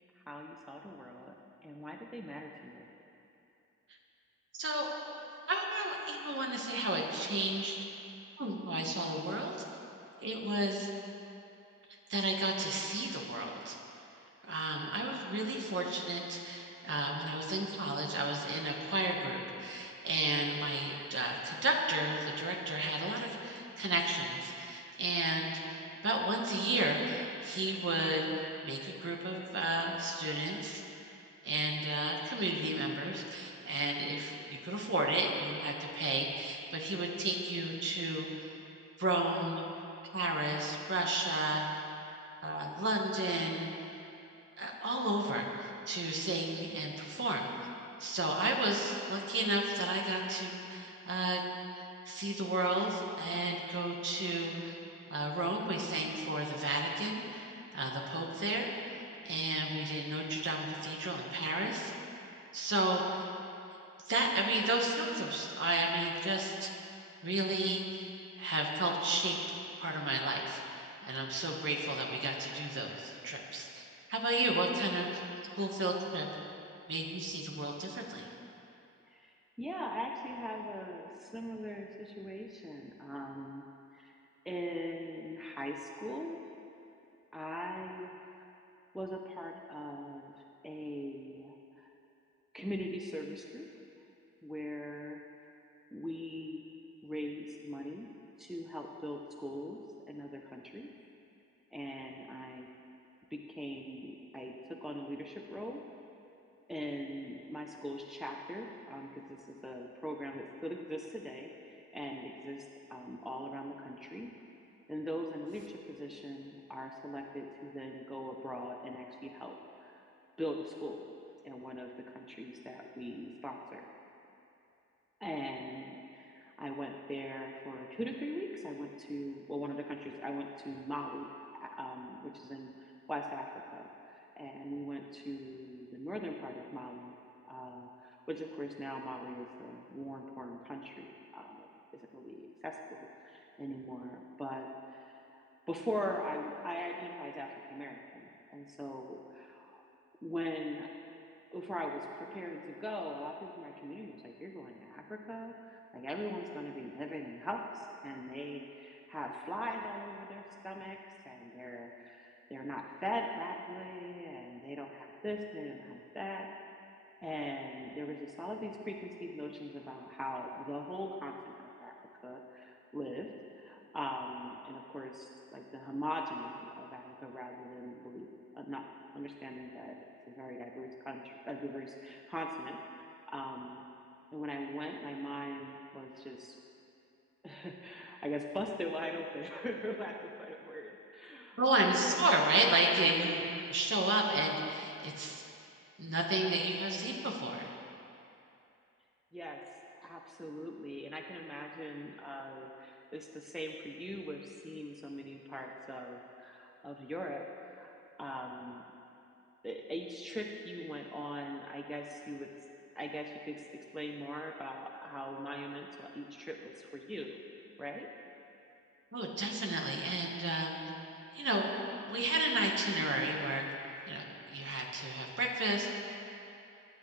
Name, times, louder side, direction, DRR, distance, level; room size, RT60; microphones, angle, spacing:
voice 1, 0.3-1.3 1.6-2.9 79.1-83.6 83.9-84.2 84.4-86.4 87.3-88.4 88.9-91.9 92.5-93.7 94.4-95.2 95.9-96.6 97.0-98.1 98.4-99.8 100.1-100.9 101.7-102.7 103.3-105.8 106.7-114.3 114.9-120.0 120.4-121.0 121.4-123.8 125.2-131.3 131.6-137.1 137.5-141.7 141.9-149.8 150.2-150.9 151.5-166.5 167.2-171.9 172.2-173.3 173.6-178.3 178.5-178.9 179.1-183.8 184.3-186.5 187.4-192.2 199.3-199.6 200.0-208.8 209.6-212.5 212.9-217.4 217.8-218.1, equal, ahead, -1 dB, 0.7 m, -42 dB
voice 2, 4.5-4.9 5.5-7.8 8.4-9.6 10.2-10.9 12.1-13.8 14.5-30.8 31.4-38.6 39.0-39.7 40.1-41.7 42.4-43.7 44.6-47.5 48.0-51.4 52.0-54.8 55.1-61.9 62.5-63.3 64.0-66.7 67.2-68.1 68.3-75.2 75.5-76.4 76.9-78.3 191.6-195.4 196.0-197.7 219.1-220.8 221.3-223.6 224.1-225.9, right 2 dB, 55° right, 1 dB, 1.5 m, -33 dB
24.0 x 11.0 x 3.3 m, 2.7 s
head